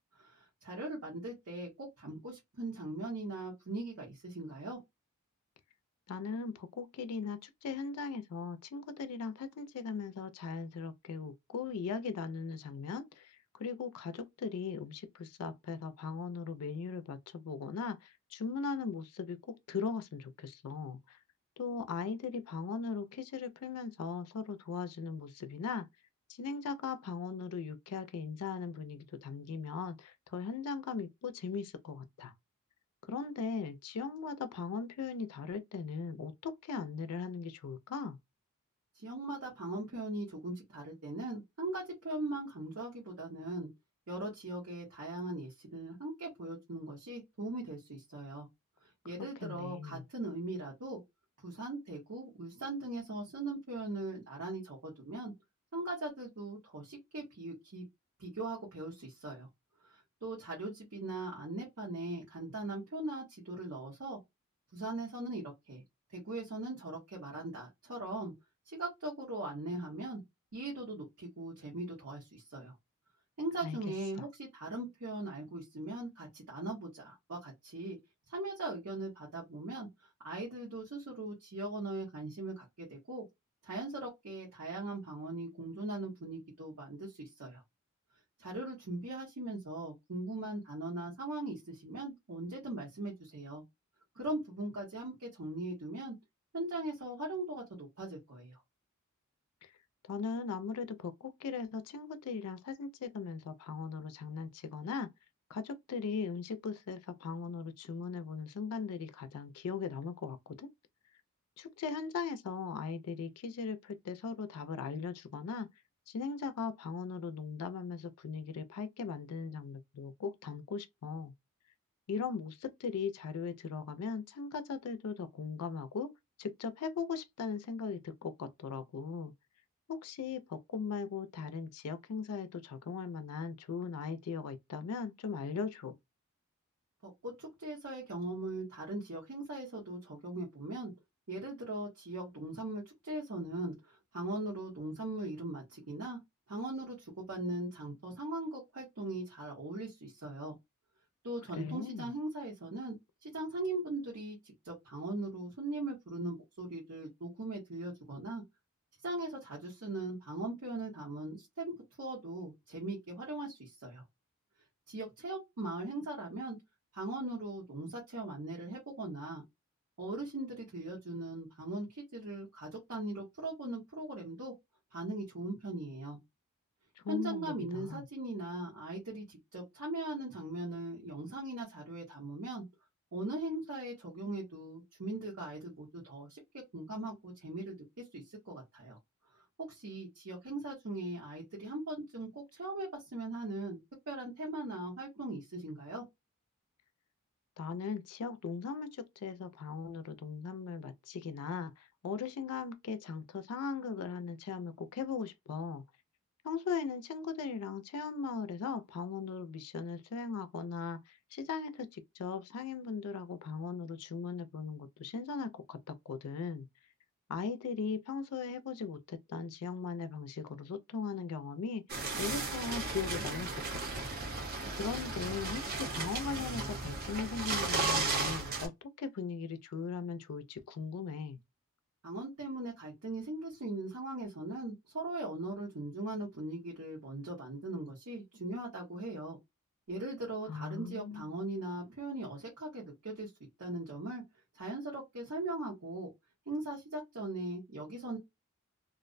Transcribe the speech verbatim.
자료를 만들 때 꼭 담고 싶은 장면이나 분위기가 있으신가요? 나는 벚꽃길이나 축제 현장에서 친구들이랑 사진 찍으면서 자연스럽게 웃고 이야기 나누는 장면, 그리고 가족들이 음식 부스 앞에서 방언으로 메뉴를 맞춰보거나 주문하는 모습이 꼭 들어갔으면 좋겠어. 또 아이들이 방언으로 퀴즈를 풀면서 서로 도와주는 모습이나 진행자가 방언으로 유쾌하게 인사하는 분위기도 담기면 더 현장감 있고 재미있을 것 같아. 그런데 지역마다 방언 표현이 다를 때는 어떻게 안내를 하는 게 좋을까? 지역마다 방언 표현이 조금씩 다를 때는 한 가지 표현만 강조하기보다는 여러 지역의 다양한 예시를 함께 보여주는 것이 도움이 될 수 있어요. 예를 들어 그렇겠네. 같은 의미라도 부산, 대구, 울산 등에서 쓰는 표현을 나란히 적어두면 참가자들도 더 쉽게 비, 기- 비교하고 배울 수 있어요. 또 자료집이나 안내판에 간단한 표나 지도를 넣어서 부산에서는 이렇게, 대구에서는 저렇게 말한다처럼 시각적으로 안내하면 이해도도 높이고 재미도 더할 수 있어요. 행사 중에 알겠어. 혹시 다른 표현 알고 있으면 같이 나눠보자와 같이 참여자 의견을 받아보면 아이들도 스스로 지역 언어에 관심을 갖게 되고 자연스럽게 다양한 방언이 공존하는 분위기도 만들 수 있어요. 자료를 준비하시면서 궁금한 단어나 상황이 있으시면 언제든 말씀해 주세요. 그런 부분까지 함께 정리해 두면 현장에서 활용도가 더 높아질 거예요. 저는 아무래도 벚꽃길에서 친구들이랑 사진 찍으면서 방언으로 장난치거나 가족들이 음식 부스에서 방언으로 주문해보는 순간들이 가장 기억에 남을 것 같거든? 축제 현장에서 아이들이 퀴즈를 풀 때 서로 답을 알려주거나 진행자가 방언으로 농담하면서 분위기를 밝게 만드는 장면도 꼭 담고 싶어. 이런 모습들이 자료에 들어가면 참가자들도 더 공감하고 직접 해보고 싶다는 생각이 들 것 같더라고. 혹시 벚꽃 말고 다른 지역 행사에도 적용할 만한 좋은 아이디어가 있다면 좀 알려줘. 벚꽃 축제에서의 경험을 다른 지역 행사에서도 적용해 보면 예를 들어 지역 농산물 축제에서는 방언으로 농산물 이름 맞히기나 방언으로 주고받는 장터 상황극 활동이 잘 어울릴 수 있어요. 또 그래. 전통시장 행사에서는 시장 상인분들이 직접 방언으로 손님을 부르는 목소리를 녹음해 들려주거나 시장에서 자주 쓰는 방언 표현을 담은 스탬프 투어도 재미있게 활용할 수 있어요. 지역 체험 마을 행사라면 방언으로 농사 체험 안내를 해보거나 어르신들이 들려주는 방언 퀴즈를 가족 단위로 풀어보는 프로그램도 반응이 좋은 편이에요. 좋은 현장감 있는 방법이다. 사진이나 아이들이 직접 참여하는 장면을 영상이나 자료에 담으면 어느 행사에 적용해도 주민들과 아이들 모두 더 쉽게 공감하고 재미를 느낄 수 있을 것 같아요. 혹시 지역 행사 중에 아이들이 한 번쯤 꼭 체험해봤으면 하는 특별한 테마나 활동이 있으신가요? 나는 지역 농산물 축제에서 방언으로 농산물 맛지기나 어르신과 함께 장터 상황극을 하는 체험을 꼭 해보고 싶어. 평소에는 친구들이랑 체험마을에서 방언으로 미션을 수행하거나 시장에서 직접 상인분들하고 방언으로 주문해 보는 것도 신선할 것 같았거든. 아이들이 평소에 해보지 못했던 지역만의 방식으로 소통하는 경험이 오랫동안 기억에 남을 것 같아. 그런데 혹시 방언 관련해서 갈등이 생기는 경우에는 어떻게 분위기를 조율하면 좋을지 궁금해. 방언 때문에 갈등이 생길 수 있는 상황에서는 서로의 언어를 존중하는 분위기를 먼저 만드는 것이 중요하다고 해요. 예를 들어 다른 아, 지역 방언이나 표현이 어색하게 느껴질 수 있다는 점을 자연스럽게 설명하고 행사 시작 전에 여기선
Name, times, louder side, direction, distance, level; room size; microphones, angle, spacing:
voice 1, 0.2-4.8 39.0-43.7 44.1-48.5 49.0-51.0 51.4-55.3 55.7-57.8 58.2-59.5 59.9-64.2 64.7-65.8 66.1-68.3 68.7-70.2 70.5-72.7 73.4-78.0 78.3-79.9 80.2-83.2 83.6-87.6 88.4-93.6 94.2-96.2 96.5-98.5 137.0-140.9 141.3-143.7 144.1-146.2 146.5-150.5 151.2-158.4 159.0-164.0 164.9-166.6 166.9-169.4 170.0-174.5 174.9-176.2 177.1-182.6 183.1-186.4 186.7-189.0 189.3-193.8 194.1-196.0 232.0-239.4 239.9-243.3 243.6-244.2 244.5-246.1 246.5-248.2, right 2 dB, 75° right, 1.0 m, -40 dB
voice 2, 6.1-21.2 21.6-25.9 26.4-32.3 33.1-38.2 49.2-50.0 73.6-73.8 74.2-74.3 99.6-99.7 100.1-105.1 105.5-110.7 111.6-115.7 116.1-121.3 122.1-126.1 126.4-129.3 129.9-135.9 151.6-152.1 177.0-178.0 197.6-205.8 206.4-216.7 217.3-224.1 224.7-228.7 229.0-231.4 240.5-241.3, left 5 dB, 85° left, 0.4 m, -39 dB
Asda car park, 221.9-228.7, right 3 dB, 40° right, 0.7 m, -35 dB
2.4 x 2.1 x 2.4 m
head